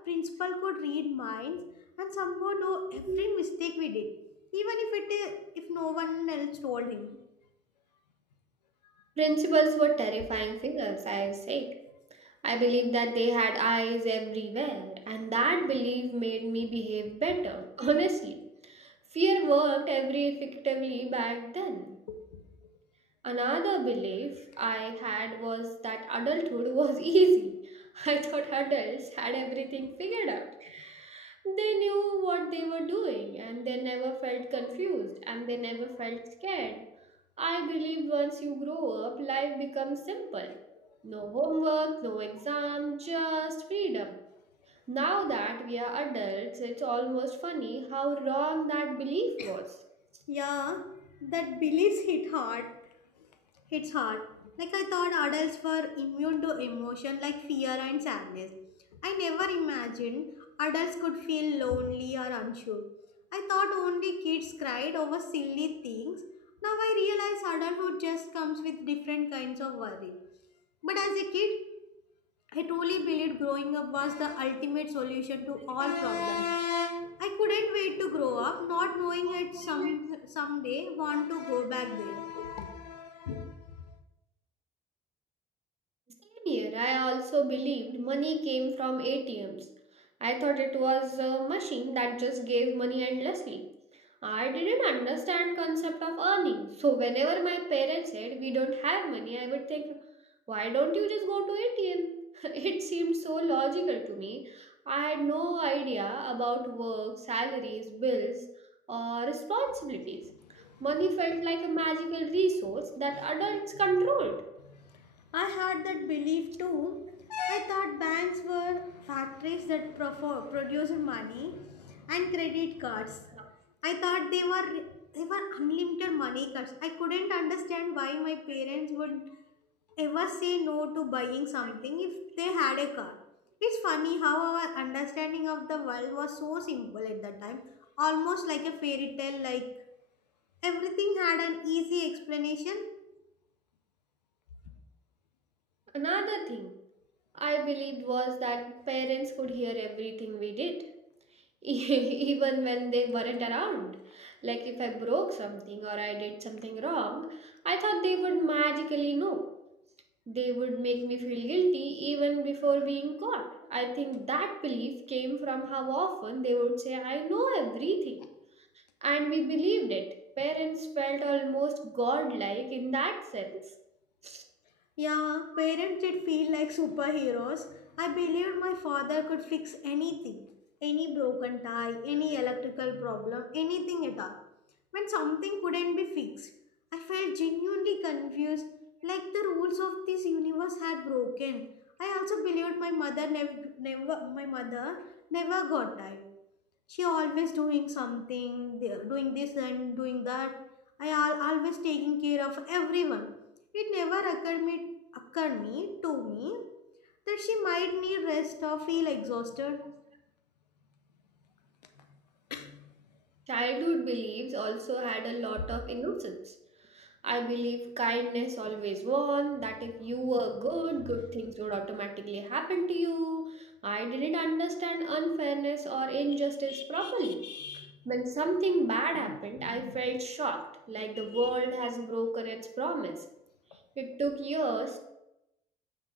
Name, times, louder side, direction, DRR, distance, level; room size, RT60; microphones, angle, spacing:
voice 1, 0.1-1.6 2.0-4.1 4.5-7.1 22.1-22.4 49.4-49.5 50.3-50.8 51.2-52.7 53.7-54.2 54.6-58.5 59.0-60.3 60.6-62.8 63.3-66.2 66.6-70.1 70.8-71.5 72.5-83.5 110.6-110.7 115.3-117.0 117.3-123.2 123.8-124.8 125.1-129.2 130.0-133.2 133.6-137.6 138.0-139.6 140.6-142.8 175.0-177.6 178.0-180.4 180.8-184.3 184.9-186.5 186.9-188.6 189.0-191.6 192.0-195.0 195.3-196.3 196.9-200.5 201.0-203.3 203.7-204.8 205.1-206.6 207.3-209.8 212.5-212.7 226.3-226.4 226.7-227.9 229.2-229.3 229.7-229.9 231.1-231.5, left 6 dB, 85° left, 8 dB, 0.5 m, -31 dB
voice 2, 9.2-11.7 12.2-22.0 23.2-36.8 37.4-40.5 41.0-44.2 44.9-49.6 79.3-79.9 86.3-89.7 90.2-93.7 94.2-100.0 100.5-108.4 108.9-110.3 110.8-114.4 123.3-123.5 128.5-128.6 131.6-131.7 145.9-146.7 147.3-150.8 151.6-159.4 160.3-168.2 169.0-170.1 170.4-173.5 174.2-174.4 213.5-216.5 216.9-227.4 228.0-233.2 234.0-235.0, right 3 dB, 30° right, 6 dB, 1.2 m, -30 dB
8.8 x 3.9 x 4.3 m, 0.86 s
figure-of-eight pair, 45°, 20 cm